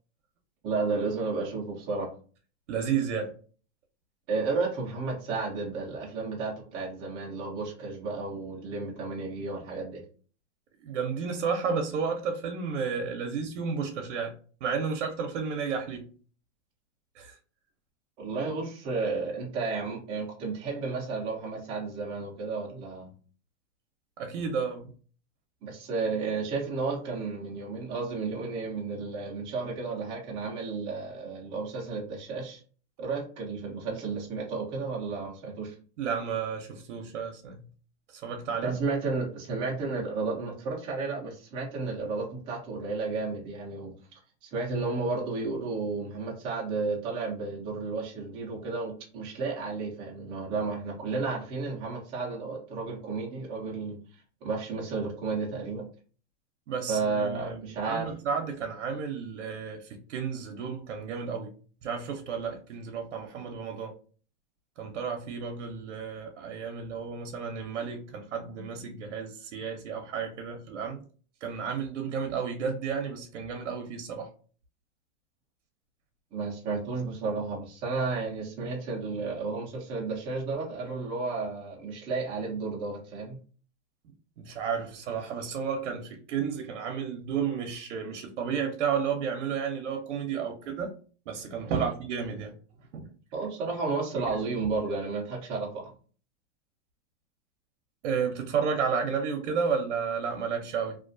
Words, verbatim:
لا ده لازم ابقى اشوفه بصراحة. لذيذ يعني. ايه إيه رأيك في محمد سعد بقى الافلام بتاعته بتاعت زمان اللي هو بوشكاش بقى والليمبي تمانية جيجا والحاجات دي؟ جامدين الصراحة، بس هو أكتر فيلم آه، لذيذ فيهم بوشكاش يعني، مع إنه مش أكتر فيلم نجح ليه. والله بص، آه، انت يعني يعني كنت بتحب مثلا لو محمد سعد زمان وكده ولا؟ أكيد أه. بس آه، يعني شايف ان هو كان من يومين، قصدي من يومين ايه، من ال... من شهر كده ولا حاجه، كان عامل آه، اللي هو مسلسل الدشاش. ايه رايك في المسلسل اللي سمعته او كده ولا ما سمعتوش؟ لا ما شفتوش أصلا. اتفرجت انا عليه. سمعت ان سمعت ان الايرادات، ما اتفرجتش عليه لا، بس سمعت ان الايرادات بتاعته قليله جامد يعني. وسمعت ان هم برضه بيقولوا محمد سعد طالع بدور اللي هو شرير وكده، ومش لايق عليه، فاهم اللي هو لا، ما احنا كلنا عارفين ان محمد سعد دوت راجل كوميدي، راجل ما بيعرفش يمثل غير كوميديا تقريبا. بس آه، فمش محمد عارف. سعد كان عامل آه، في الكنز دور كان جامد قوي، مش عارف شفته ولا لا. الكنز اللي هو بتاع محمد رمضان، كان طالع فيه راجل آه، أيام اللي هو مثلا الملك، كان حد ماسك جهاز سياسي أو حاجة كده في الأمن. كان عامل دور جامد قوي جد يعني، بس كان جامد قوي فيه الصراحة. ما سمعتوش بصراحة، بس أنا يعني سمعت ال- هو مسلسل الدشاش دوت، قالوا اللي هو مش لايق عليه الدور دوت، فاهم. مش عارف الصراحة، بس هو كان في الكنز كان عامل دور مش مش الطبيعي بتاعه اللي هو بيعمله يعني، اللي هو كوميدي أو كده، بس كان طالع فيه جامد يعني. هو بصراحة ممثل عظيم برضه يعني، ما يضحكش على بعض. آه، بتتفرج على أجنبي وكده ولا لأ مالكش أوي؟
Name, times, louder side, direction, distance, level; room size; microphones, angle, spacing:
voice 1, 0.6-2.1 4.3-10.0 18.2-23.1 25.6-32.6 33.0-35.7 38.6-43.9 44.4-54.0 54.4-55.9 56.9-58.1 76.3-83.4 91.8-91.9 93.3-95.9, right 4 dB, 15° right, 0.4 m, -32 dB
voice 2, 2.7-3.3 10.8-14.3 14.6-16.1 17.2-17.4 24.2-24.9 36.0-37.7 38.1-38.8 56.7-61.5 61.8-64.0 64.8-71.0 71.4-74.3 84.4-90.9 91.3-92.5 92.9-93.1 94.2-94.4 98.0-101.0, right 6 dB, 80° right, 0.6 m, -32 dB
2.4 x 2.2 x 2.5 m
supercardioid pair, 160°, 35 cm